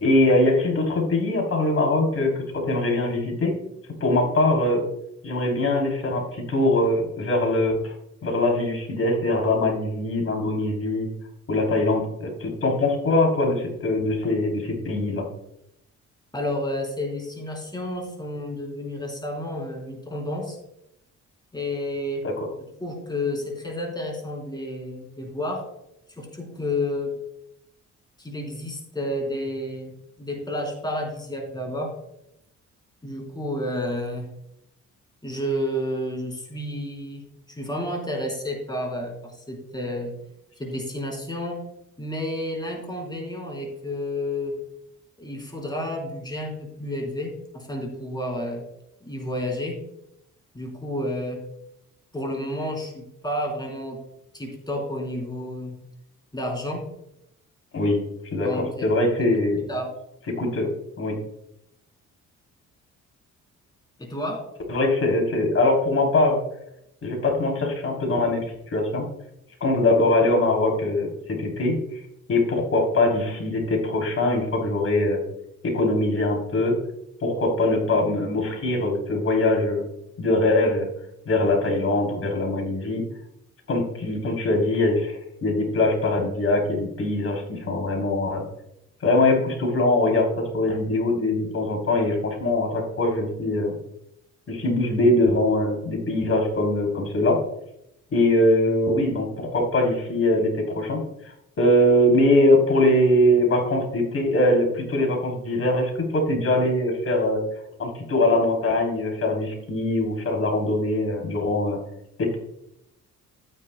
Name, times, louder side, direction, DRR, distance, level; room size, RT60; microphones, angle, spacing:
voice 1, 0.0-3.5 4.0-4.8 5.2-7.9 8.2-11.1 11.5-15.3 22.2-22.5 57.7-58.0 58.3-59.6 60.4-60.7 61.0-61.2 64.7-66.4 67.0-69.1 69.6-71.8 72.3-75.2 75.6-76.7 77.2-79.8 80.2-80.9 81.2-83.0 83.7-88.4 89.0-93.8 94.5-97.4 98.1-101.0 101.6-107.4 107.8-111.8 112.2-112.4, left 1 dB, 50° left, 1 dB, 3.4 m, -22 dB
voice 2, 16.3-20.6 21.5-22.2 22.6-25.6 26.1-27.1 28.2-29.9 30.2-32.0 33.0-34.3 35.2-40.1 40.6-41.6 42.0-44.5 45.2-48.7 49.0-49.8 50.5-51.4 52.1-54.0 54.3-55.8 56.3-56.9 58.4-58.8 59.7-59.9 64.0-64.4, left 1 dB, 15° left, 0 dB, 3.7 m, -30 dB
12.5 x 9.9 x 2.2 m, 0.81 s
cardioid pair, 90°, 30 cm